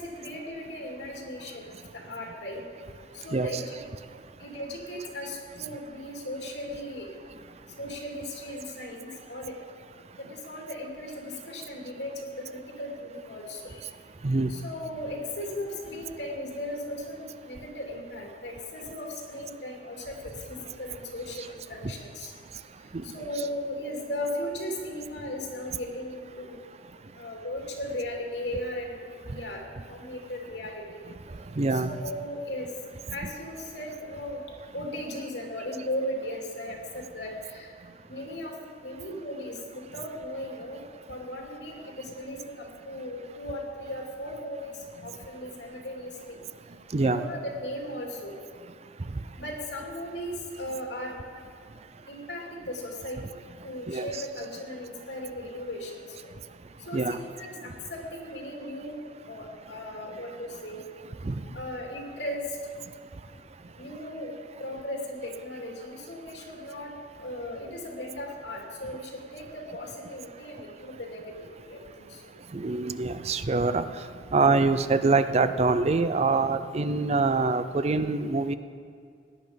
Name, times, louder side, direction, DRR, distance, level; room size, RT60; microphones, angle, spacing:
voice 1, 0.0-1.7 1.9-2.6 3.1-3.8 4.4-7.1 7.8-9.6 10.2-12.1 12.5-13.8 14.5-22.3 23.0-26.6 27.1-31.0 31.7-32.7 33.1-34.5 34.7-37.7 38.1-38.6 38.8-39.6 39.9-40.8 41.1-46.4 47.0-48.3 49.4-51.2 52.1-53.3 53.6-56.3 56.9-59.0 59.3-60.8 61.5-62.4 63.8-64.3 64.6-66.9 67.2-72.2, left 1 dB, 75° left, 0 dB, 2.8 m, -37 dB
voice 2, 3.3-3.6 14.2-14.5 22.9-23.0 31.6-31.9 46.9-47.2 53.9-54.2 56.9-57.2 61.2-61.4 72.5-73.9 74.3-78.5, right 3 dB, 35° right, 11 dB, 0.5 m, -25 dB
17.5 x 10.5 x 5.2 m, 2.3 s
head